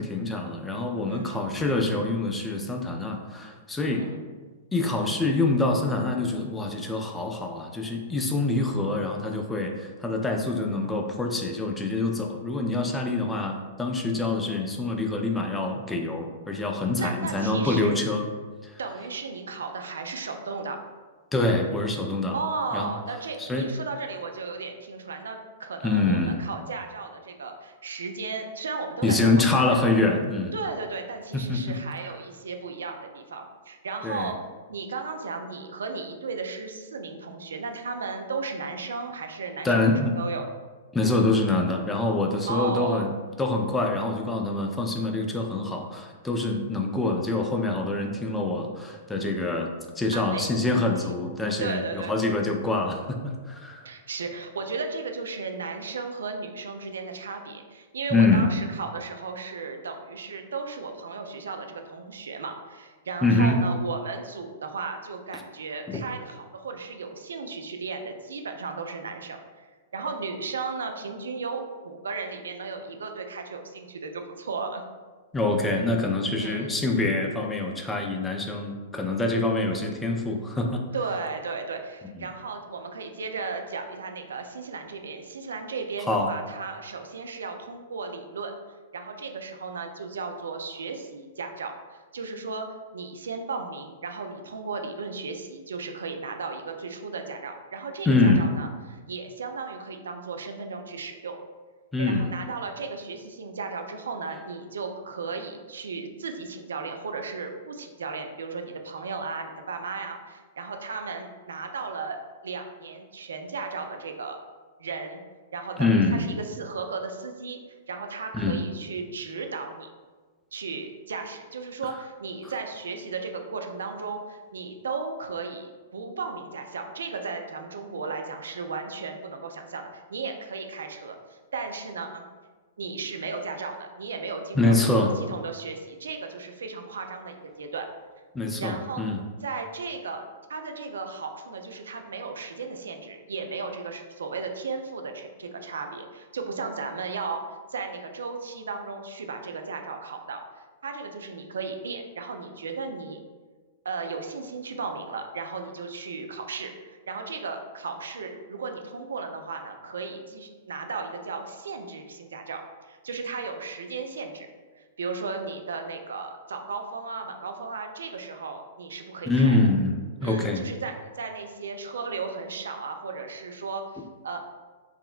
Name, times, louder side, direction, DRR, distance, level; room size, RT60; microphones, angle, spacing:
voice 1, 0.0-4.1 4.7-18.3 18.6-18.8 21.3-22.4 22.7-22.9 23.4-23.7 25.8-26.4 29.0-30.5 31.3-31.8 34.0-34.3 39.6-40.2 40.9-43.1 43.4-49.7 50.0-53.9 58.1-58.5 63.2-63.6 65.9-66.0 75.3-80.8 82.2-82.3 86.1-86.3 98.1-98.5 101.9-102.3 115.8-116.3 118.3-118.6 122.4-122.5 134.5-135.1 138.3-139.2 169.3-170.6, left 2 dB, 10° left, 2 dB, 0.4 m, -25 dB
voice 2, 1.0-1.5 3.8-4.2 17.0-18.1 18.8-20.8 22.3-29.6 30.5-34.4 34.7-39.9 40.1-40.4 42.5-43.1 50.1-50.4 50.9-51.2 51.6-52.4 53.8-69.7 69.9-74.9 76.4-76.7 80.9-88.5 88.9-92.7 92.9-101.4 102.0-112.2 112.4-114.4 114.8-115.2 115.5-117.6 117.9-119.9 120.5-132.2 132.8-137.9 138.6-139.2 139.4-153.2 153.8-164.5 164.8-169.6 170.2-174.4, right 4 dB, 75° right, 5 dB, 0.3 m, -35 dB
3.6 x 2.1 x 2.4 m, 1.4 s
hypercardioid pair, 110°, 0 cm